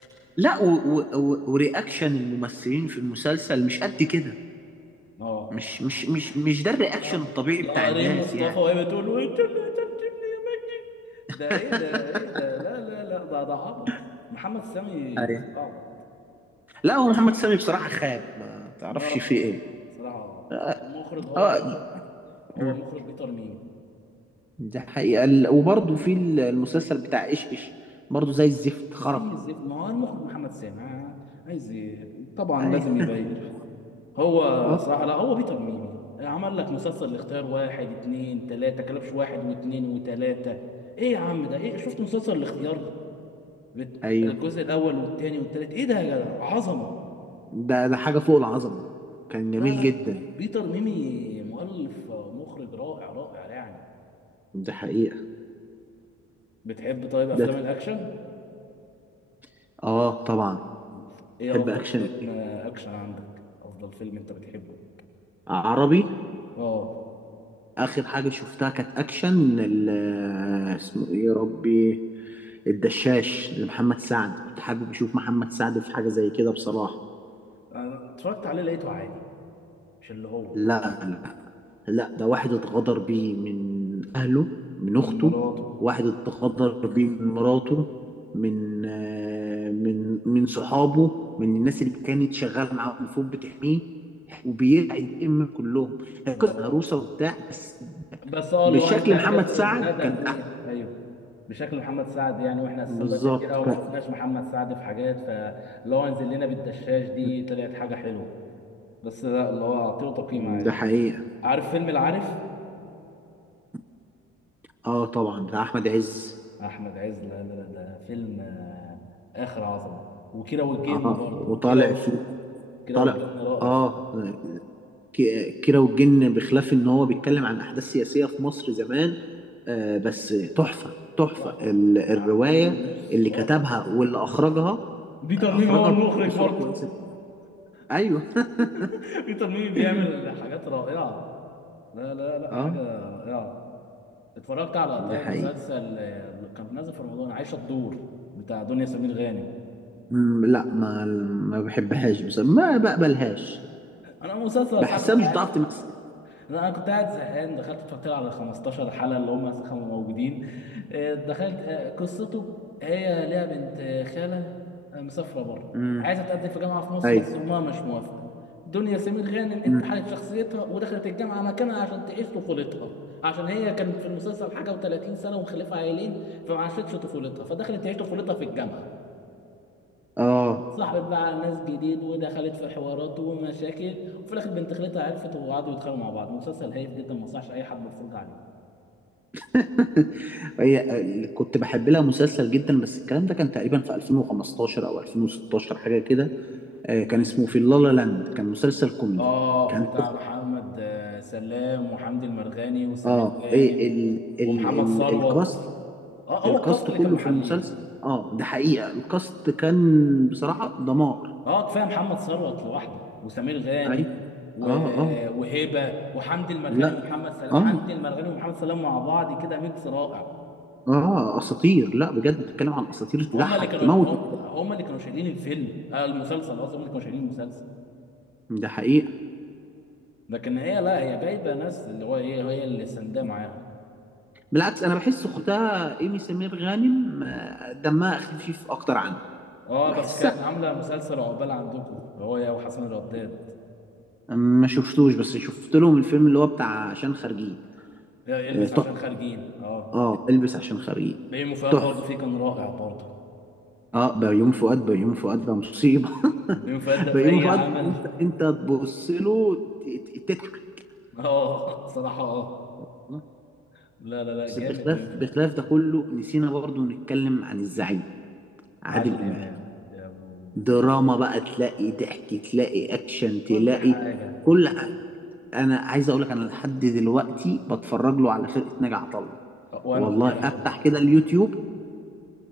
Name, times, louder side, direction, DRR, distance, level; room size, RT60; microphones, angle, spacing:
voice 1, 0.4-4.3 5.5-8.5 11.5-12.2 13.9-14.0 15.2-15.4 16.8-19.6 20.5-20.7 21.4-21.8 22.6-22.8 24.6-27.7 28.1-29.2 32.6-33.1 34.6-34.8 44.0-44.3 47.5-48.8 49.3-50.2 54.5-55.2 57.3-57.5 59.8-60.6 61.5-62.1 65.5-66.1 67.8-76.9 80.5-81.3 81.9-84.5 84.8-85.3 85.8-87.8 88.3-91.1 91.4-93.8 94.3-97.9 98.7-100.3 102.9-103.8 110.3-111.2 113.7-113.8 114.8-116.3 120.9-121.2 121.5-122.2 122.9-123.1 123.6-124.6 125.1-129.2 129.7-130.8 131.2-132.7 133.1-134.8 135.7-135.9 136.4-136.7 137.9-138.9 139.8-140.1 142.5-142.8 145.0-145.5 150.1-153.6 154.8-155.6 165.7-166.0 167.0-167.2 169.6-169.8 180.2-180.6 189.3-196.3 196.8-199.2 199.7-200.1 203.0-205.5 206.4-207.7 208.0-211.2 213.8-214.1 214.6-215.2 216.7-216.9 217.5-217.8 220.9-224.1 228.5-229.0 234.5-239.2 239.9-240.2 244.3-247.6 248.5-248.8 249.9-251.2 251.7-251.9 253.9-256.6 256.9-259.6 259.8-260.0 260.3-260.5 263.1-263.2 264.5-268.0 268.8-269.4 270.5-274.0 274.4-274.9 275.5-279.3 279.9-281.6, right 1 dB, 5° right, 7 dB, 1.0 m, -23 dB
voice 2, 5.2-5.6 7.0-7.3 7.6-10.8 11.3-13.9 14.3-15.7 18.9-19.3 20.0-20.4 20.8-21.6 22.5-23.6 29.1-31.1 31.5-33.4 34.1-40.6 41.0-42.9 43.7-43.9 44.2-46.9 49.5-49.9 50.4-53.8 56.6-58.1 60.9-61.7 62.0-63.2 63.6-64.7 66.6-66.9 77.7-79.2 80.0-80.6 84.9-85.7 96.3-96.7 98.2-100.9 101.5-108.3 109.0-110.8 111.4-112.3 116.6-119.0 119.3-120.0 120.3-122.0 122.9-123.8 131.4-131.5 132.2-132.9 133.2-133.5 135.2-136.7 138.6-141.2 141.9-143.5 144.5-148.0 148.3-149.5 154.0-155.4 156.3-162.5 162.8-164.5 164.9-165.6 166.0-168.1 168.7-172.9 173.2-176.2 176.5-178.9 180.8-188.3 197.0-197.3 199.2-203.8 204.4-205.4 206.3-207.6 211.4-214.0 214.5-220.3 223.3-227.5 230.3-233.6 239.7-243.3 248.3-249.9 251.3-253.1 256.5-257.9 261.1-262.5 264.0-265.1 268.9-270.7 273.5-274.3 279.7-280.6, left 4 dB, 35° left, 4 dB, 2.9 m, -28 dB
29.0 x 25.0 x 6.6 m, 2.8 s
cardioid pair, 90°, 30 cm